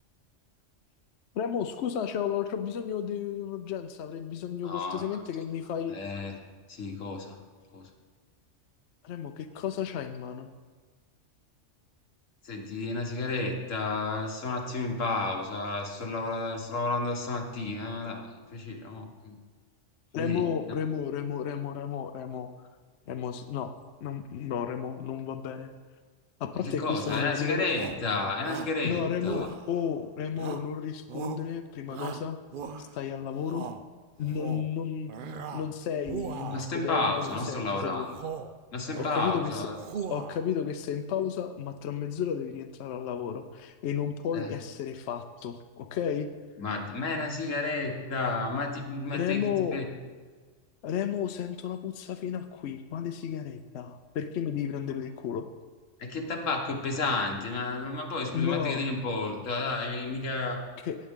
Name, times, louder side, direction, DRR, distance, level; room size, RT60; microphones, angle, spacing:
voice 1, 1.3-6.0 9.0-10.5 20.1-22.5 23.1-23.7 24.0-25.7 26.4-27.7 28.8-32.4 32.8-33.7 34.2-35.1 35.5-38.1 39.0-39.7 40.1-46.3 49.1-49.8 50.8-55.5 58.3-58.8 60.8-61.0, left 8 dB, 65° left, 8 dB, 0.8 m, -33 dB
voice 2, 4.6-5.0 5.9-6.4 6.7-7.4 7.7-7.9 12.4-19.4 20.2-20.5 26.6-29.5 36.5-38.1 38.7-39.8 44.3-44.5 46.6-49.9 56.0-60.7, left 3 dB, 85° left, 2 dB, 1.7 m, -32 dB
Shout, 27.0-27.4 27.7-28.1 28.4-28.8 29.2-29.9 30.4-30.8 31.1-31.5 31.9-33.0 33.4-33.8 34.2-34.7 35.1-35.7 36.0-36.7 37.2-37.6 38.0-38.5 38.9-39.4 39.7-40.4, right 6 dB, 55° right, 0.7 m, -38 dB
18.0 x 7.5 x 3.6 m, 1.5 s
omnidirectional pair, 1.3 m